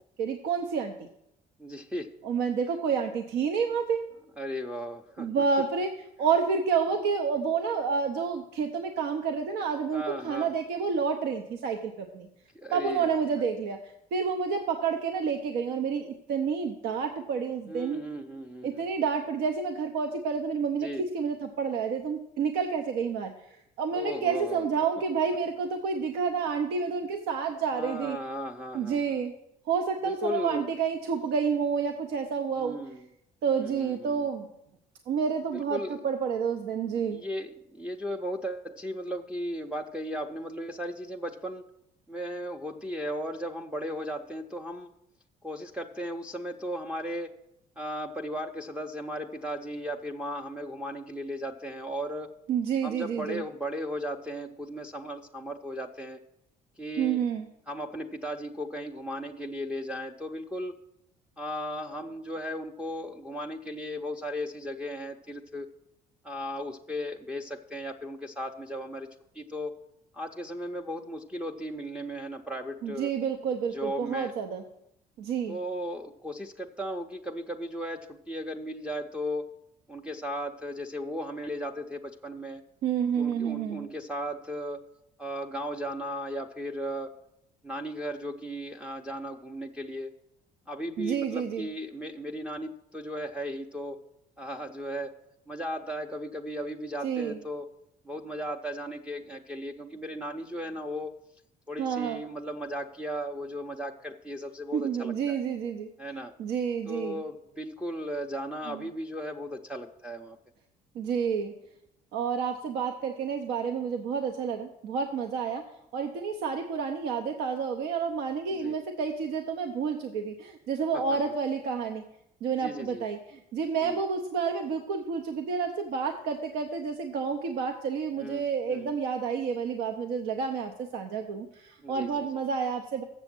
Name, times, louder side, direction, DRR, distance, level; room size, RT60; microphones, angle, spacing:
voice 1, 0.2-1.0 2.2-4.1 5.2-5.9 6.2-12.3 12.7-18.1 18.6-28.2 28.7-29.3 29.7-32.8 33.4-34.5 35.1-37.2 52.5-53.4 57.0-57.5 72.8-74.6 75.2-75.6 82.8-83.9 91.0-91.7 97.0-97.4 101.8-102.2 104.7-105.9 106.4-107.2 108.7-108.8 110.9-111.5 112.1-115.7 115.9-122.0 122.4-133.0, right 6 dB, 80° right, 5 dB, 0.7 m, -29 dB
voice 2, 1.6-2.1 4.4-5.3 9.9-10.5 12.5-13.2 17.7-18.8 20.8-21.0 23.9-24.7 27.7-29.2 30.0-30.6 32.6-33.0 33.5-34.3 35.5-36.0 36.9-41.7 42.1-44.9 45.4-47.3 47.8-52.3 52.8-56.2 56.8-57.2 57.7-60.8 61.4-65.7 66.2-69.1 69.3-69.7 70.1-73.1 73.7-74.3 75.5-79.5 79.9-82.6 83.2-84.9 85.2-87.2 87.6-90.1 90.7-94.0 94.4-95.1 95.5-97.7 98.1-101.1 101.7-105.4 106.0-106.3 106.9-110.4 118.5-118.8 120.9-121.2 122.6-123.1 123.8-124.0 128.2-128.9 131.8-132.3, equal, 5° right, 0 dB, 0.5 m, -36 dB
7.0 x 7.0 x 6.0 m, 0.80 s
cardioid pair, 110°, 17 cm